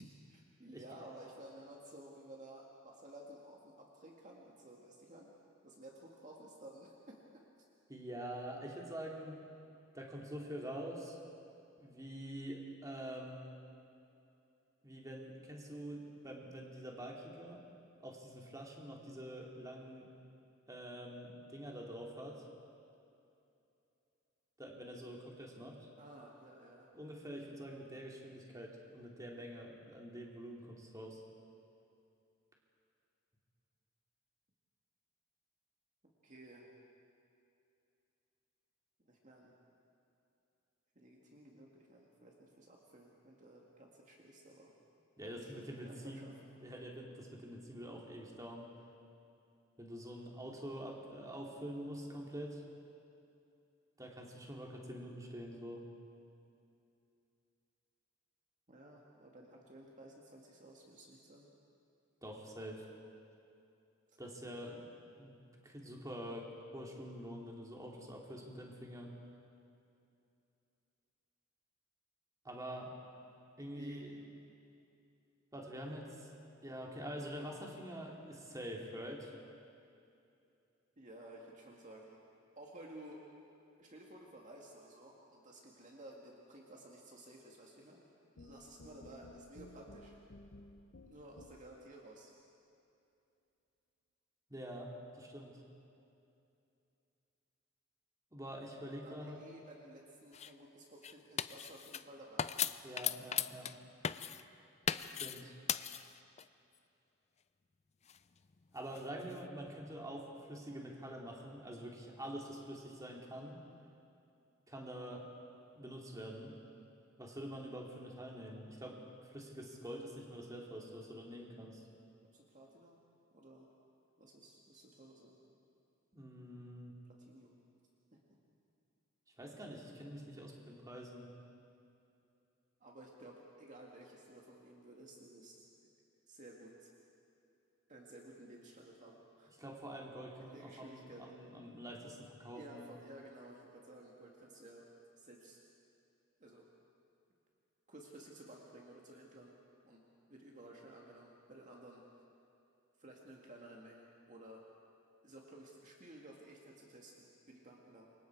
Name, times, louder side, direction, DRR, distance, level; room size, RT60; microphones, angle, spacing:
voice 1, 0.0-5.3 5.6-7.4 26.0-26.9 27.5-27.6 36.2-36.7 39.0-39.5 41.0-44.7 45.3-46.5 58.7-61.5 64.1-64.2 73.6-74.0 81.0-82.2 82.6-83.2 83.8-88.0 88.3-90.2 91.0-92.3 98.8-102.5 122.3-123.0 123.3-123.7 124.2-125.4 127.2-127.6 128.1-128.2 132.8-135.7 136.3-136.9 137.9-139.5 140.4-141.3 142.5-144.8 145.2-145.6 146.4-146.7 147.9-149.5 149.8-150.0 150.3-152.0 153.0-154.6 155.2-158.1, right 1 dB, 40° right, -1 dB, 2.1 m, -55 dB
voice 2, 7.9-9.4 9.9-11.2 11.8-13.6 14.8-17.6 18.0-20.1 20.7-22.4 24.6-25.8 26.9-31.2 45.2-46.3 46.6-48.7 49.8-52.6 54.0-55.8 62.2-62.9 64.2-64.9 65.2-66.5 66.7-69.1 72.4-72.9 73.6-74.2 75.5-76.3 76.6-79.3 94.5-95.5 98.3-99.4 102.8-103.7 105.2-105.6 108.7-113.6 114.7-115.3 115.7-116.5 117.2-119.0 119.3-121.8 126.1-126.9 129.4-131.3 139.6-142.9, equal, 15° right, -1 dB, 2.7 m, -46 dB
sound 1, 88.4-91.9, left 2 dB, 60° left, 0.9 m, -56 dB
sound 2, 100.3-100.5 101.0-102.0 102.4-103.8 104.0-104.4 104.9-105.4 105.7-106.5 108.1-109.5, left 8 dB, 35° left, 0.5 m, -38 dB
28.5 x 24.0 x 4.7 m, 2.7 s
head